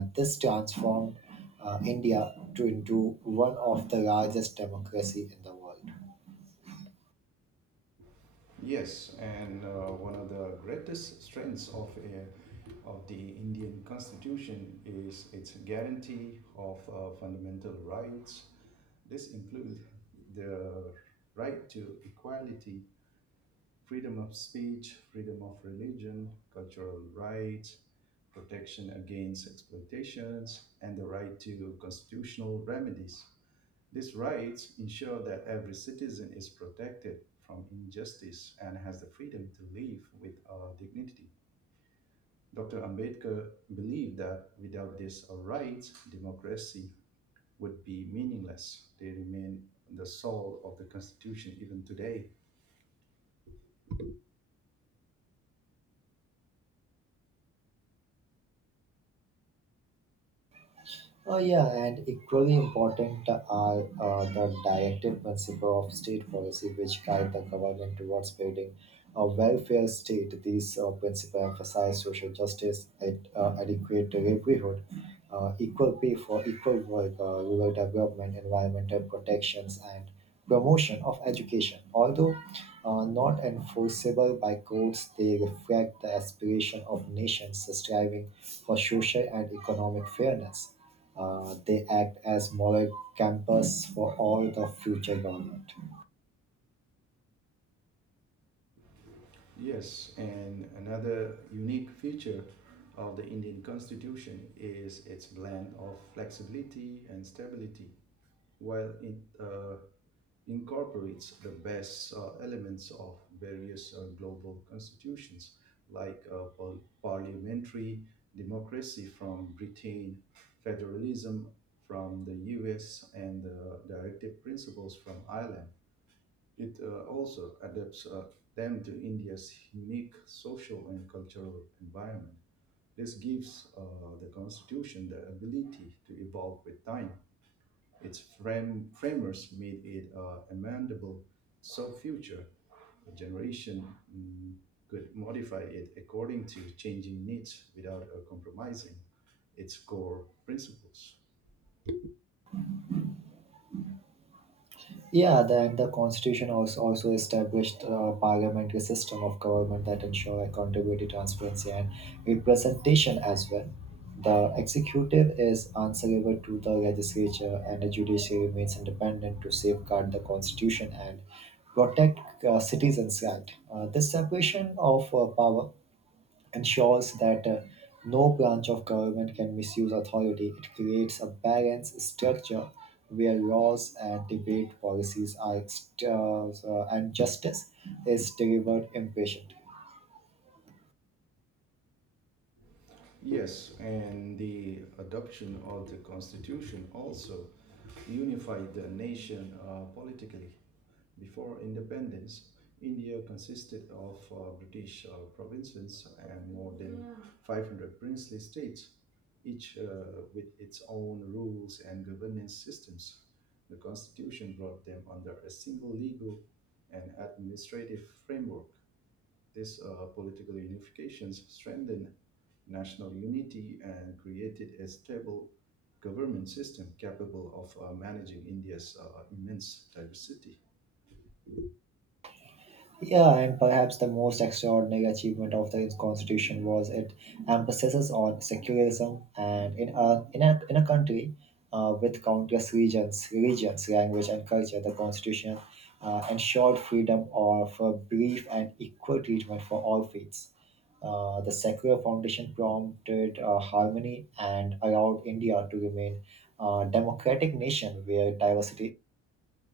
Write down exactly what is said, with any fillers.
This transformed uh, India to into one of the largest democracy in the world. Yes, and uh, one of the greatest strengths of, uh, of the Indian Constitution is its guarantee of uh, fundamental rights. This includes the right to equality, freedom of speech, freedom of religion, cultural rights, protection against exploitations, and the right to constitutional remedies. These rights ensure that every citizen is protected from injustice and has the freedom to live with uh, dignity. doctor Ambedkar believed that without these uh, rights, democracy would be meaningless. They remain the soul of the Constitution even today. Oh yeah, and equally important are uh, the directive principle of state policy, which guide the government towards building a welfare state. These uh, principles emphasize social justice, ed- uh, adequate livelihood, uh, equal pay for equal work, uh, rural development, environmental protections, and promotion of education. Although uh, not enforceable by courts, they reflect the aspiration of nations striving for social and economic fairness. Uh, they act as moral campus for all the future government. Yes, and another unique feature of the Indian Constitution is its blend of flexibility and stability. While it uh, incorporates the best uh, elements of various uh, global constitutions, like uh, par- parliamentary democracy from Britain, federalism from the U S, and the directive principles from Ireland. It uh, also adapts uh, them to India's unique social and cultural environment. This gives uh, the constitution the ability to evolve with time. Its frame, framers made it uh, amendable so future generation mm, could modify it according to changing needs without uh, compromising its core principles. Yeah, then the constitution also, also established a parliamentary system of government that ensure accountability, transparency, and representation as well. The executive is answerable to the legislature, and the judiciary remains independent to safeguard the constitution and protect uh, citizens' right. Uh, this separation of uh, power ensures that uh, no branch of government can misuse authority. It creates a balanced structure where laws and debate policies are st- uh, uh, and justice is delivered impatiently. Yes, and the adoption of the constitution also unified the nation uh, politically. Before independence, India consisted of uh, British uh, provinces and more than five hundred princely states, each uh, with its own rules and governance systems. The constitution brought them under a single legal and administrative framework. This uh, political unification strengthened national unity and created a stable government system capable of uh, managing India's uh, immense diversity. Yeah, and perhaps the most extraordinary achievement of the constitution was it emphasizes on secularism, and in a in a in a country uh, with countless regions, religions, language, and culture, the constitution uh, ensured freedom of uh, belief and equal treatment for all faiths. Uh, the secular foundation prompted uh, harmony and allowed India to remain a democratic nation where diversity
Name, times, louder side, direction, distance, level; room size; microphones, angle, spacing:
voice 1, 0.0-6.4 6.7-6.9 60.9-68.7 69.1-80.0 80.5-90.7 91.2-96.0 152.5-153.3 153.7-154.0 154.8-163.7 164.2-175.7 176.5-190.0 232.2-241.3 241.7-250.5 251.0-258.9, right 5 dB, 20° right, 0.4 m, -29 dB
voice 2, 8.0-22.9 23.9-27.8 28.3-33.3 33.9-37.2 37.5-41.3 42.5-47.0 47.6-52.3 53.5-53.6 53.9-54.2 98.8-108.0 108.6-109.9 110.5-121.5 121.9-125.7 126.6-132.4 133.0-137.2 137.9-141.3 141.6-144.6 144.9-149.0 149.3-151.2 151.9-152.1 192.6-200.6 201.2-209.0 209.4-213.2 213.7-216.4 216.9-218.7 219.5-222.2 222.7-225.5 226.0-230.6 231.1-231.2 231.5-231.7, right 5 dB, 75° right, 0.7 m, -41 dB
sound 1, 159.6-171.1, left 5 dB, 80° left, 0.5 m, -44 dB
2.1 x 2.0 x 3.2 m
cardioid pair, 90°, 30 cm